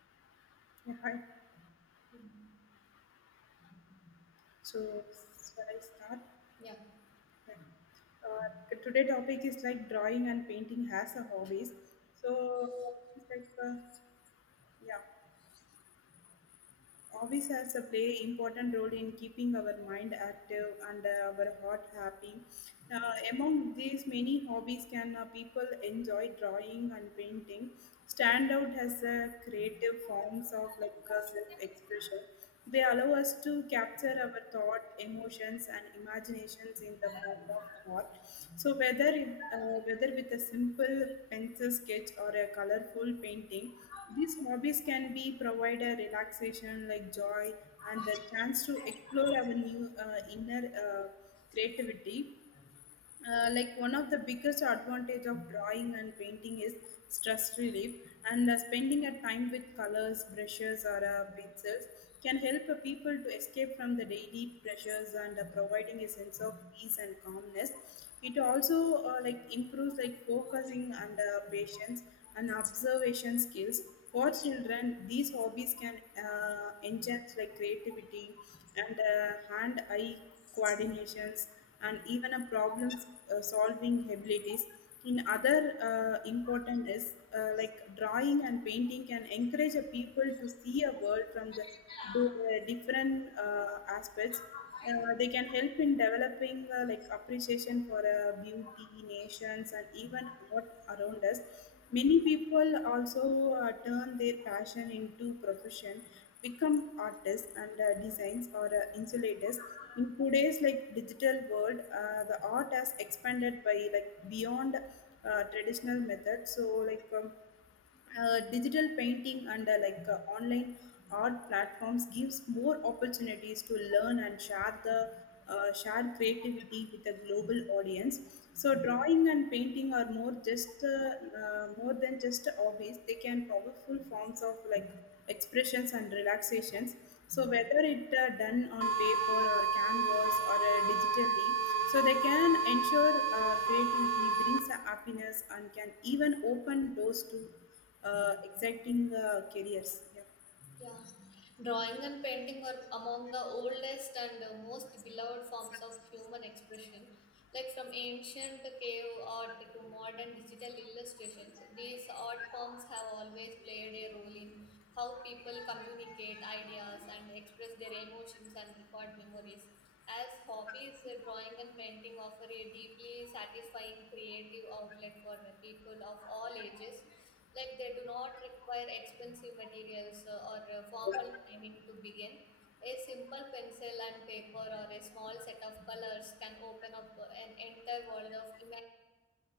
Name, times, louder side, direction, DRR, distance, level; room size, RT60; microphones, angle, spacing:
voice 1, 0.9-1.2 4.7-5.0 5.6-6.2 8.2-8.5 8.8-11.7 12.2-12.7 13.3-13.8 14.8-15.0 17.1-22.4 22.9-27.7 28.2-32.2 32.7-38.0 38.6-43.7 44.1-47.5 47.8-51.1 51.5-52.2 53.2-56.7 57.2-57.9 58.2-61.8 62.2-66.5 66.8-67.7 68.2-72.0 72.4-73.8 74.1-78.3 78.8-80.2 80.6-81.4 81.8-83.0 83.3-84.6 85.0-87.0 87.3-91.7 92.1-94.3 94.8-101.4 101.9-106.0 106.4-109.6 110.0-114.8 115.2-117.3 118.1-120.7 121.1-125.1 125.5-128.2 128.6-134.8 135.3-136.9 137.3-141.5 141.9-147.5 148.0-150.2 170.7-170.8 181.1-181.2, left 7 dB, 80° left, 11 dB, 0.3 m, -34 dB
voice 2, 2.1-2.5 3.6-4.1 6.6-6.8 7.5-7.7 8.3-8.5 12.5-12.9 22.8-23.0 29.6-29.7 31.1-31.3 31.7-32.1 35.1-35.2 36.3-36.4 37.0-37.8 38.4-38.7 39.4-39.7 43.7-44.3 47.8-48.3 48.8-49.4 50.2-50.3 52.5-52.7 55.3-55.5 61.0-61.2 65.4-65.5 66.4-66.6 68.2-68.3 70.4-70.5 71.5-71.8 72.4-72.5 73.8-73.9 75.8-75.9 76.9-77.1 77.5-77.6 78.3-78.9 81.8-82.1 86.4-86.6 91.6-92.3 94.3-95.1 95.4-95.5 98.6-98.9 99.4-99.5 100.0-100.4 101.0-101.1 104.4-104.5 106.1-106.2 109.6-110.1 114.2-114.3 118.1-118.2 120.0-120.1 121.1-121.2 127.4-127.5 128.5-128.9 134.8-134.9 137.3-137.6 148.1-148.3 150.6-157.1 157.5-169.6 170.1-177.3 177.5-182.4 182.8-188.8, left 3 dB, 25° left, 3 dB, 0.7 m, -45 dB
sound 1, 138.8-144.6, right 4 dB, 85° right, 0.6 m, -31 dB
15.0 x 7.8 x 3.6 m, 1.3 s
head